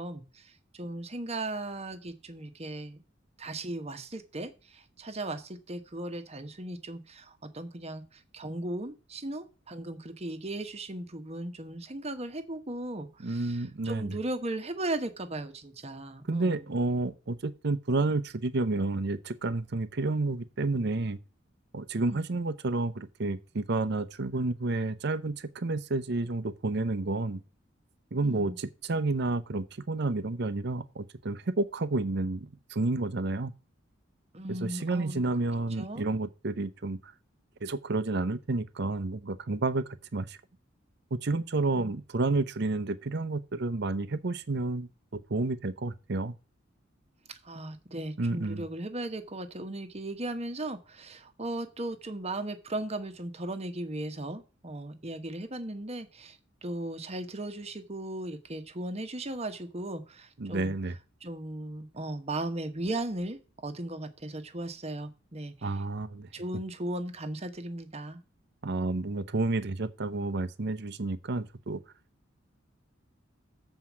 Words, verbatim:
좀 생각이 좀 이렇게 다시 왔을 때 찾아왔을 때 그거를 단순히 좀 어떤 그냥 경고음, 신호 방금 그렇게 얘기해 주신 부분 좀 생각을 해 보고 음 좀 네네. 노력을 해 봐야 될까 봐요 진짜. 근데 어. 어 어쨌든 불안을 줄이려면 예측 가능성이 필요한 거기 때문에 어 지금 음. 하시는 것처럼 그렇게 귀가나 출근 후에 짧은 체크 메시지 정도 보내는 건 이건 뭐 음. 집착이나 그런 피곤함 이런 게 아니라 어쨌든 회복하고 있는 중인 거잖아요. 그래서 음. 시간이 어 지나면 그쵸. 이런 것들이 좀 계속 그러진 않을 테니까 뭔가 강박을 갖지 마시고 뭐 음. 지금처럼 불안을 줄이는 데 필요한 것들은 많이 해 보시면 더 도움이 될 것 같아요. 아 네. 좀 음음. 노력을 해 봐야 될 것 같아요. 오늘 이렇게 얘기하면서 어 또 좀 마음의 불안감을 좀 덜어내기 위해서 어 이야기를 해 봤는데 또 잘 들어 주시고 이렇게 조언해 주셔 가지고 좀 네네. 좀 어 마음의 위안을 얻은 것 같아서 좋았어요. 네. 아 네. 좋은 조언 감사드립니다. 아 뭔가 도움이 되셨다고 말씀해 주시니까 저도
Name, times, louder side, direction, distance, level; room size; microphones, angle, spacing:
voice 1, 0.0-3.0 3.4-16.8 22.0-22.3 28.2-28.6 34.3-35.2 35.8-36.1 47.3-60.7 61.2-65.8 66.3-68.2, right 1 dB, 30° right, 1.1 m, -37 dB
voice 2, 13.2-14.2 16.3-21.2 21.7-27.4 28.1-33.5 34.6-37.1 37.6-39.8 40.1-40.4 41.2-46.3 48.2-48.6 60.4-60.9 65.6-66.3 68.6-71.8, right 2 dB, 55° right, 0.7 m, -30 dB
7.7 x 4.6 x 7.2 m
head